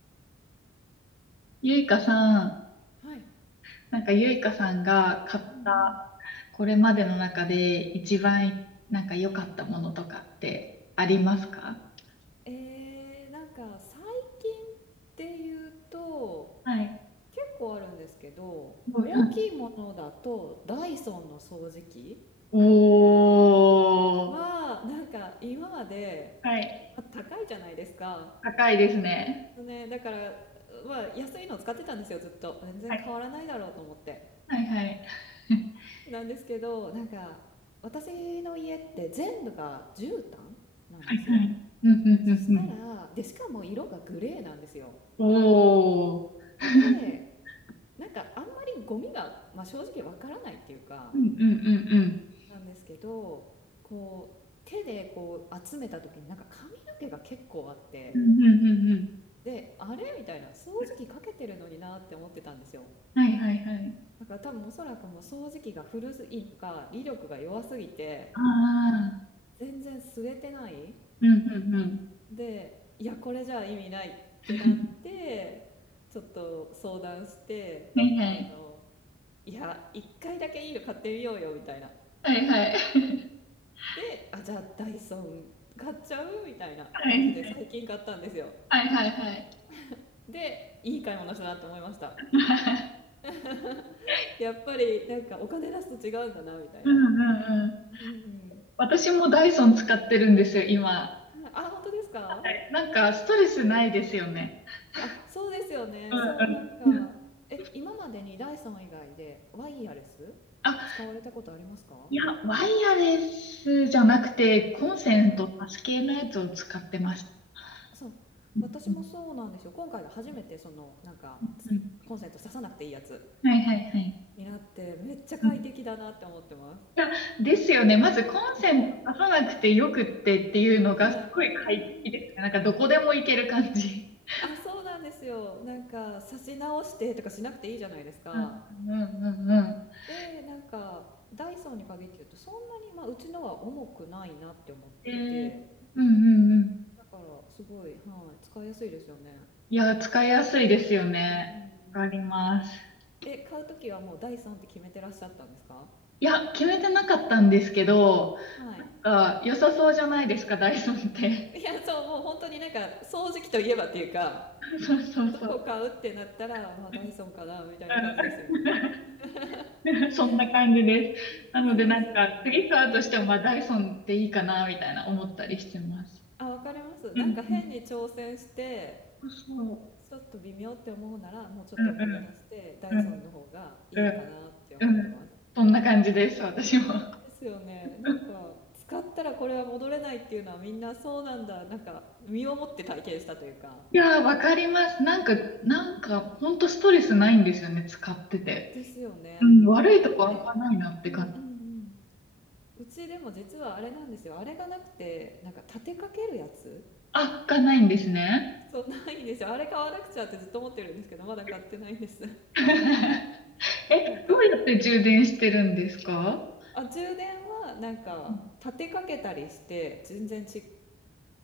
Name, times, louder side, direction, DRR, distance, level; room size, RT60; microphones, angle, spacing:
voice 1, 1.6-2.5 3.6-5.9 6.2-8.5 8.9-10.6 11.0-11.7 16.7-16.9 18.9-19.3 22.5-24.3 26.4-26.7 28.6-29.4 32.9-33.0 34.5-36.0 41.1-41.5 41.8-42.7 45.2-46.2 46.6-47.0 51.1-52.2 58.1-59.1 63.2-63.9 68.3-69.1 71.2-72.0 74.5-74.8 77.9-78.4 82.2-83.2 83.8-84.0 86.9-87.5 88.7-89.4 92.3-92.9 94.1-94.2 96.8-98.1 98.8-101.1 102.4-105.1 106.1-106.5 106.8-107.0 110.6-111.0 112.1-117.2 117.6-117.8 118.5-119.0 121.6-121.8 123.4-124.1 125.4-125.5 127.0-131.8 132.1-134.0 134.3-134.5 138.3-138.5 138.8-140.3 145.0-145.5 145.9-146.7 149.7-151.5 151.9-152.8 156.2-161.4 164.7-165.5 167.9-169.0 169.8-176.1 177.1-177.6 179.5-179.8 181.8-182.2 182.9-183.1 183.9-184.1 184.8-185.1 185.6-187.1 188.0-188.1 193.9-198.6 199.4-201.3 207.1-208.5 212.5-213.2 213.6-216.4 218.3-218.4, left 1 dB, 65° left, 6 dB, 1.6 m, -23 dB
voice 2, 5.5-6.0 12.5-14.7 15.2-16.5 17.3-18.7 19.0-22.2 24.3-26.3 27.1-28.3 29.6-30.4 30.7-34.2 36.1-37.4 37.8-40.6 40.9-41.4 42.5-44.9 46.7-47.2 48.0-51.1 52.5-53.4 53.8-54.3 54.7-58.1 59.4-62.9 64.3-68.3 69.6-70.9 72.3-72.7 73.0-74.1 74.5-74.8 75.0-75.6 76.1-77.9 78.2-78.8 79.5-81.9 84.0-88.5 89.6-90.0 90.3-92.1 93.2-97.0 97.9-98.6 101.3-102.5 105.0-107.1 107.5-110.3 111.0-112.1 115.3-115.4 117.0-117.1 117.9-118.1 118.6-121.7 122.1-123.2 124.3-126.8 128.7-128.9 131.0-132.2 134.4-138.6 140.1-141.0 141.3-144.9 145.3-145.6 147.1-149.4 151.3-152.0 153.2-155.9 158.6-158.9 161.5-164.4 165.3-168.7 169.1-169.7 170.1-170.4 171.3-171.4 171.7-172.5 173.0-173.1 176.4-179.0 180.1-185.3 187.4-193.8 198.7-199.5 200.3-200.4 201.0-202.0 202.8-206.8 208.7-212.4 213.6-213.7 214.1-214.4 216.7-218.3 218.6-220.6, left 1 dB, 30° left, 6 dB, 0.9 m, -38 dB
13.0 x 12.0 x 8.9 m, 0.95 s
head